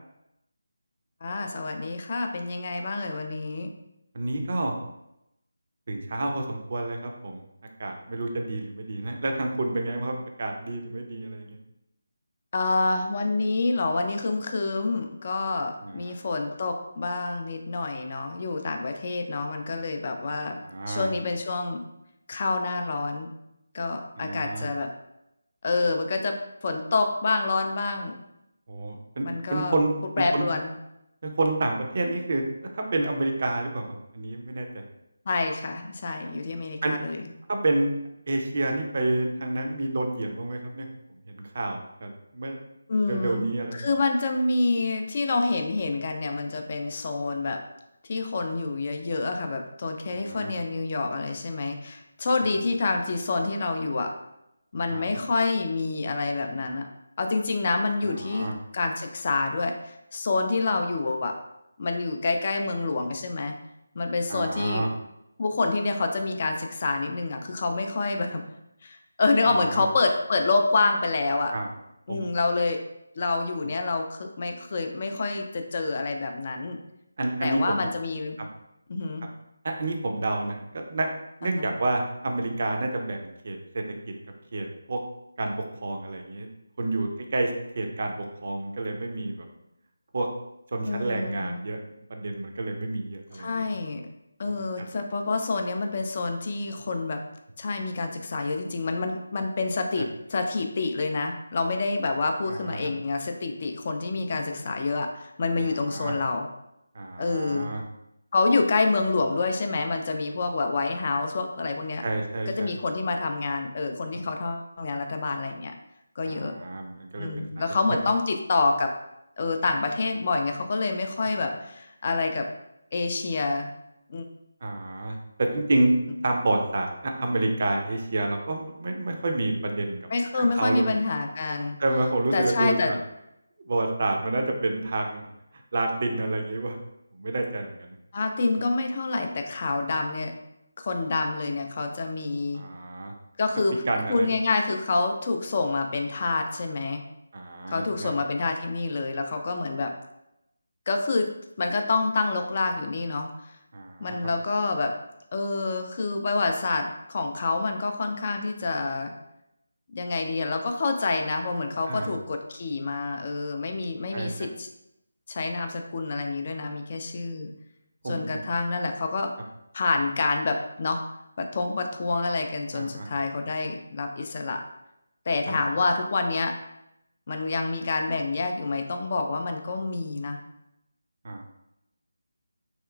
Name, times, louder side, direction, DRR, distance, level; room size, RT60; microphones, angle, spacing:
voice 1, 1.2-3.7 12.5-20.6 20.9-21.8 22.3-23.3 23.7-24.9 25.6-28.2 29.2-29.8 30.2-30.7 35.3-37.2 42.9-43.5 43.7-47.6 48.1-54.1 54.7-56.9 57.2-61.4 61.8-63.6 64.0-64.9 65.4-68.4 68.8-71.5 72.1-72.8 73.2-76.8 77.4-78.4 78.9-79.2 81.4-81.7 90.9-91.6 93.3-94.0 94.4-97.2 97.6-106.5 107.2-107.7 108.3-112.0 112.5-115.7 116.2-116.6 117.2-118.9 119.4-122.5 122.9-123.7 124.1-124.3 130.1-131.8 132.3-132.9 138.1-140.3 140.8-142.6 143.4-143.8 144.1-147.0 147.7-150.0 150.9-151.3 151.6-153.3 154.0-155.0 155.3-159.1 159.9-164.7 165.3-167.5 168.0-169.3 169.7-171.0 171.4-174.6 175.3-176.6 177.3-180.4, left 3 dB, 35° left, 5 dB, 0.3 m, -27 dB
voice 2, 4.1-4.7 5.9-7.4 7.8-11.6 15.8-16.1 20.4-21.1 24.2-24.7 28.7-29.2 29.5-29.9 30.2-30.4 31.2-32.5 32.7-34.7 36.8-37.0 37.5-37.9 38.3-40.9 41.3-42.6 43.1-43.9 50.1-50.5 54.9-55.0 58.0-58.5 64.3-64.9 69.4-69.8 71.5-71.7 72.1-72.2 77.2-77.9 78.4-78.5 79.8-81.1 81.4-83.9 84.5-85.0 85.4-85.5 85.8-86.5 86.8-89.5 90.1-90.3 90.7-91.8 92.1-93.7 94.4-94.5 102.5-102.8 105.6-106.1 106.9-107.8 112.0-112.7 116.2-118.0 124.6-125.9 126.2-130.1 130.3-130.9 131.8-133.0 133.7-135.2 135.7-136.8 137.1-137.9 138.5-138.6 142.5-143.1 143.9-144.4 147.3-148.1 153.7-154.2 161.9-162.1 164.1-164.5 168.0-168.4 172.7-173.1 175.5-175.6 181.2-181.4, right 2 dB, 45° right, 3 dB, 0.4 m, -29 dB
3.0 x 2.8 x 2.3 m, 0.85 s
figure-of-eight pair, 155°, 0 cm